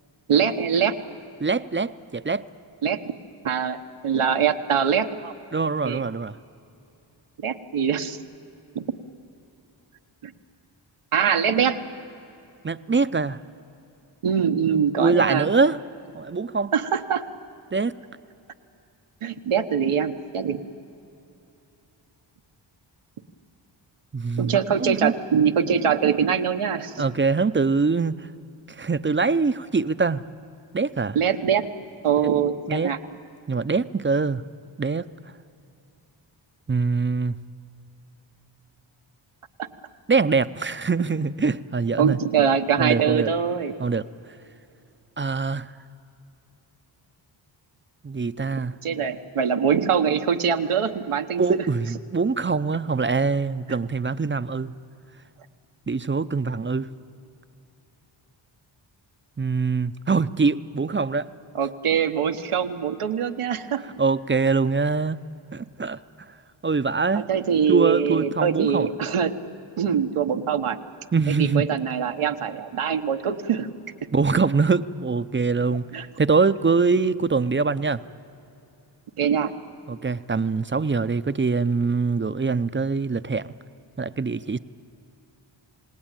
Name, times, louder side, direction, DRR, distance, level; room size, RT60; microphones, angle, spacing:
voice 1, 0.3-1.0 2.8-3.1 3.4-5.3 5.8-6.0 7.4-8.2 8.7-8.8 10.2-10.3 11.1-11.8 14.2-15.5 16.7-17.2 19.2-20.6 24.4-27.0 31.1-31.6 32.0-33.0 39.6-39.7 42.0-43.8 48.8-51.6 53.7-53.8 61.5-63.8 67.1-69.3 69.8-70.8 71.3-73.7 75.9-76.1 79.2-79.5, right 7 dB, 90° right, 6 dB, 1.2 m, -23 dB
voice 2, 1.4-2.4 5.5-6.4 12.6-13.4 15.0-15.8 16.1-16.7 17.7-17.9 24.1-25.1 27.0-28.3 28.8-30.2 30.7-31.2 32.7-32.9 33.5-34.4 34.8-35.0 36.7-37.3 40.1-42.2 42.8-43.3 43.8-44.0 45.2-45.7 48.0-48.7 51.4-54.7 55.9-56.9 59.4-61.3 64.0-65.2 65.5-66.0 66.6-67.2 67.7-68.9 71.1-71.6 74.1-75.9 76.2-78.0 79.9-83.5 84.0-84.6, right 4 dB, 25° right, 13 dB, 0.6 m, -23 dB
28.5 x 19.0 x 9.0 m, 2.8 s
cardioid pair, 70°, 49 cm